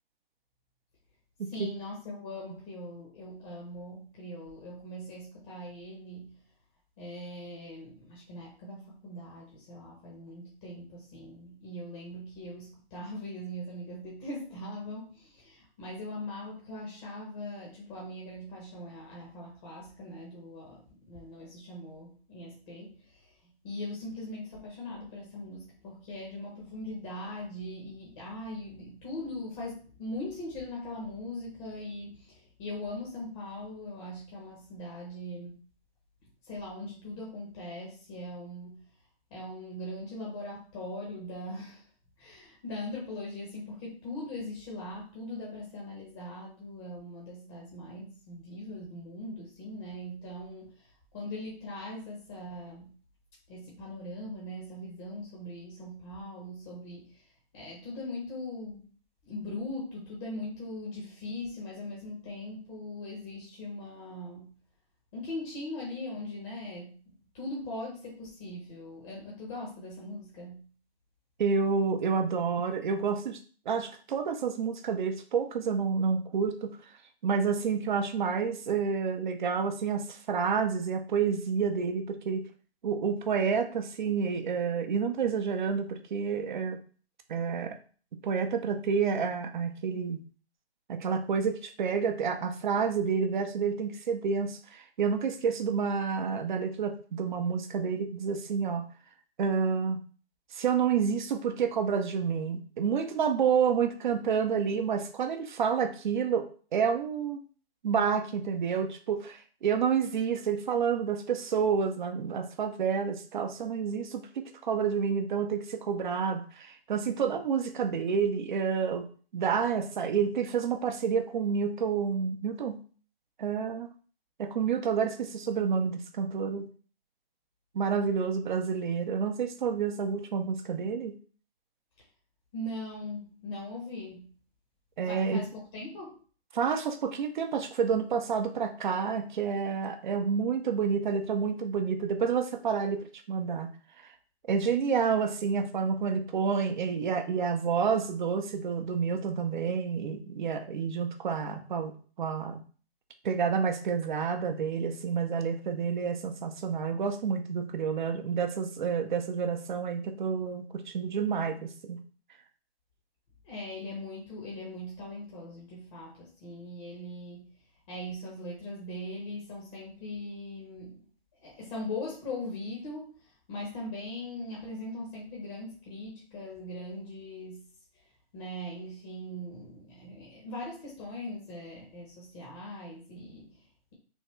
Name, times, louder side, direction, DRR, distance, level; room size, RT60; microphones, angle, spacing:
voice 1, 1.5-6.4 7.0-35.6 36.4-38.9 39.3-41.9 42.2-52.9 53.5-58.9 59.2-64.5 65.1-70.7 132.0-132.1 132.5-134.3 135.0-136.2 163.4-167.5 167.9-171.0 171.4-184.0, left 1 dB, 35° left, -3 dB, 0.9 m, -40 dB
voice 2, 71.4-73.4 73.7-76.9 77.2-82.4 82.8-86.8 87.3-87.8 88.2-90.2 90.9-98.9 99.4-100.0 100.5-107.4 107.8-119.1 119.3-122.8 123.4-123.9 124.4-126.7 127.7-131.2 135.0-135.4 136.5-143.7 144.0-144.1 144.5-152.6 153.2-162.0, right 6 dB, 50° right, 7 dB, 0.5 m, -29 dB
3.4 x 2.2 x 3.0 m, 0.41 s
hypercardioid pair, 140°, 31 cm